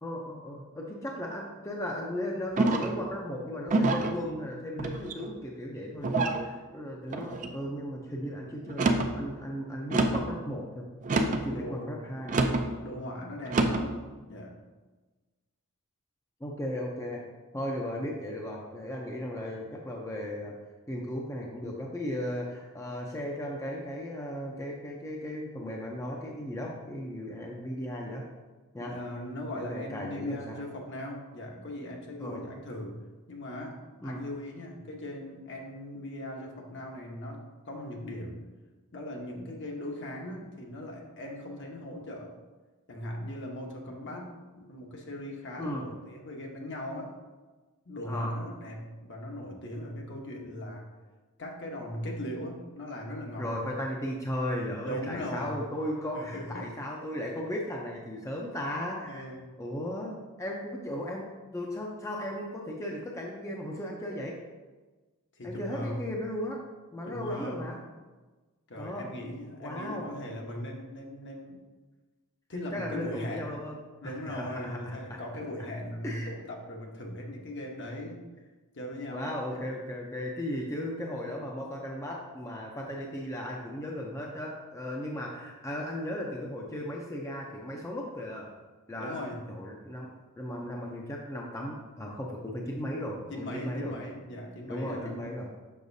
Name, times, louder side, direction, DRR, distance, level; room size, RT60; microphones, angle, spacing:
voice 1, 0.0-10.8 11.3-12.4 16.4-20.5 20.9-28.3 28.7-29.0 29.5-30.6 32.2-32.4 34.0-34.2 45.6-45.8 48.1-48.3 53.4-59.3 59.6-64.4 65.4-66.6 66.9-67.8 68.8-69.1 69.6-70.1 72.7-73.8 74.0-75.2 76.0-76.3 79.1-88.5 88.9-89.2 89.5-90.1 90.4-93.9 94.7-95.5, left 1 dB, 15° left, -1 dB, 0.5 m, -36 dB
sound 1, 2.6-3.0 3.7-4.2 4.8-5.3 6.0-6.4 7.1-7.5 8.7-9.1 9.9-10.3 11.0-11.5 12.3-12.7 13.5-13.9, right 2 dB, 35° right, 0.4 m, -26 dB
voice 2, 11.5-12.0 12.4-14.0 14.3-14.6 28.8-33.0 33.3-38.4 38.9-42.4 42.9-47.1 47.9-50.9 51.4-53.5 54.8-55.7 56.1-56.7 59.1-59.5 65.4-66.1 67.1-67.6 68.7-71.6 72.5-73.6 74.0-78.2 78.7-79.6 89.0-89.5 93.3-95.2, left 1 dB, 55° left, 0 dB, 1.0 m, -39 dB
6.4 x 6.0 x 2.7 m, 1.3 s
head